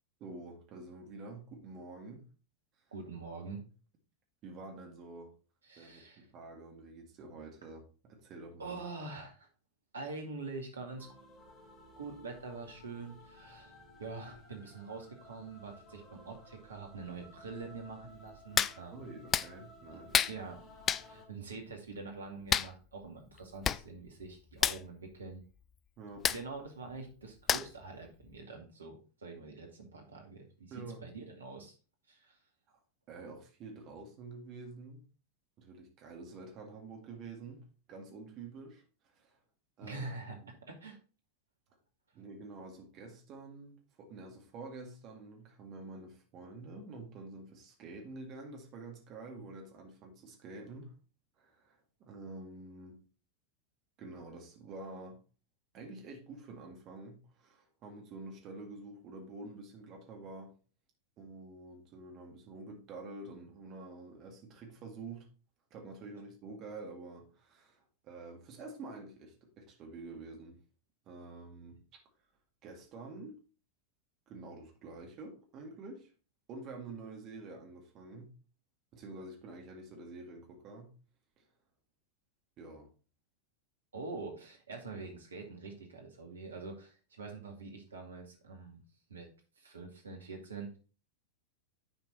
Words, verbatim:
So, da sind wir wieder. Guten Morgen. Guten Morgen. Wie waren denn so deine letzten Tage und wie geht's dir heute? Erzähl doch mal. Oh, eigentlich ganz gut. Wetter war schön. Ja, bin ein bisschen rausgekommen, war tatsächlich beim Optiker, habe eine neue Brille mir machen lassen. Ja, Ui, okay, nice. ja, einen Sehtest wieder nach langem gemacht. Auch immer interessant zu sehen, wie sich die Augen entwickeln. Ja, Genau, das war eigentlich das größte Highlight bei mir dann so, sag ich mal, die letzten paar Tage. Wie sieht's ja. bei dir denn aus? Äh, auch viel draußen gewesen. Natürlich geiles Wetter in Hamburg gewesen. Ganz untypisch. Ähm, nee, genau, also gestern, vor, ne, also vorgestern kamen ja meine Freundin und dann sind wir skaten gegangen. Das war ganz geil. Wir wollen jetzt anfangen zu skaten. Ähm, Genau, das war eigentlich echt gut für den Anfang. Haben uns so eine Stelle gesucht, wo der Boden ein bisschen glatter war. Und sind dann da ein bisschen rumgedaddelt und haben da erst einen Trick versucht. Klappt natürlich noch nicht so geil, aber äh, fürs erste Mal eigentlich echt, echt stabil gewesen. Ähm, Gestern genau das gleiche eigentlich. Und wir haben eine neue Serie angefangen. Beziehungsweise ich bin eigentlich ja nicht so der Seriengucker. Ja. Oh, erstmal wegen Skaten, richtig geiles Hobby. Also, ich weiß noch, wie ich damals ähm, mit fünfzehn, vierzehn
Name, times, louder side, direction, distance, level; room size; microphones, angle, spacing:
voice 1, 0.2-2.2 4.4-5.3 5.8-8.8 18.9-20.2 26.0-26.3 30.7-31.0 32.7-32.8 33.1-35.0 35.6-37.6 37.9-39.4 39.8-40.2 40.4-40.5 42.1-50.9 51.4-53.0 54.0-55.2 55.7-60.5 61.2-65.3 65.7-70.6 71.1-71.8 72.6-73.4 74.3-76.1 76.5-78.3 78.9-80.9 81.4-81.5 82.6-82.9, right 3 dB, 35° right, 2.0 m, -48 dB
voice 2, 2.9-3.6 5.7-6.2 8.6-9.5 9.9-11.1 12.0-19.1 19.9-20.0 20.3-20.6 20.9-25.4 26.3-31.7 32.1-32.4 39.8-40.4 40.7-41.0 83.9-88.8 89.1-89.3 89.6-90.8, right 3 dB, 70° right, 2.2 m, -45 dB
sound 1, 11.0-21.3, left 1 dB, 10° left, 2.7 m, -56 dB
Hands, 18.6-18.8 19.3-19.5 20.1-20.4 20.9-21.1 22.5-22.7 23.4-23.5 23.6-23.8 24.1-24.3 24.6-24.8 26.2-26.4 27.5-27.8 28.3-28.4, left 8 dB, 25° left, 0.3 m, -29 dB
10.0 x 4.4 x 4.1 m
figure-of-eight pair, 90°, 0 cm